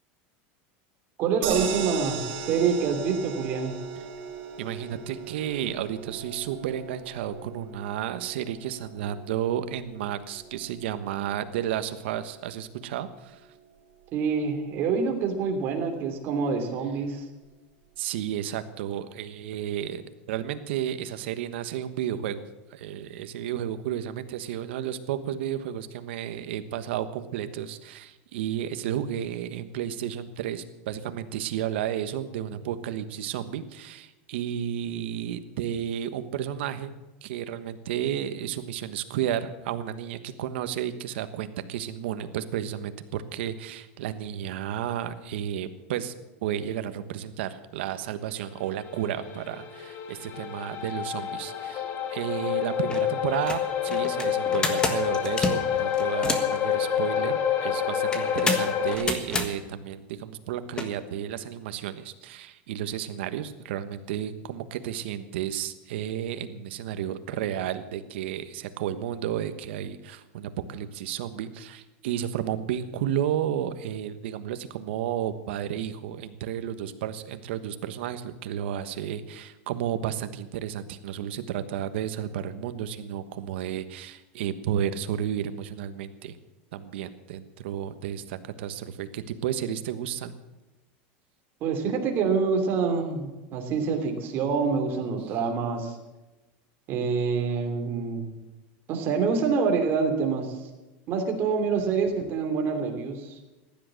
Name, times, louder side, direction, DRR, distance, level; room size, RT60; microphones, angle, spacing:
voice 1, 1.2-3.7 14.1-17.2 91.6-96.0 96.9-98.3 98.9-100.7 101.1-103.4, right 5 dB, 40° right, 3 dB, 2.9 m, -26 dB
sound 1, 1.4-13.6 14.0-14.1 14.4-14.5, right 6 dB, 60° right, 4.4 m, -38 dB
voice 2, 4.6-13.4 18.0-22.4 22.7-36.9 37.2-46.1 46.4-86.4 86.7-90.3, right 10 dB, 80° right, 11 dB, 1.3 m, -32 dB
sound 2, 48.6-59.0, left 9 dB, 35° left, 2.1 m, -28 dB
sound 3, 52.4-52.5 52.8-53.0 53.3-56.6 58.1-59.5 60.7-60.9, left 3 dB, 15° left, 1.5 m, -29 dB
15.5 x 10.5 x 7.6 m, 1.1 s
supercardioid pair, 155°, 6 cm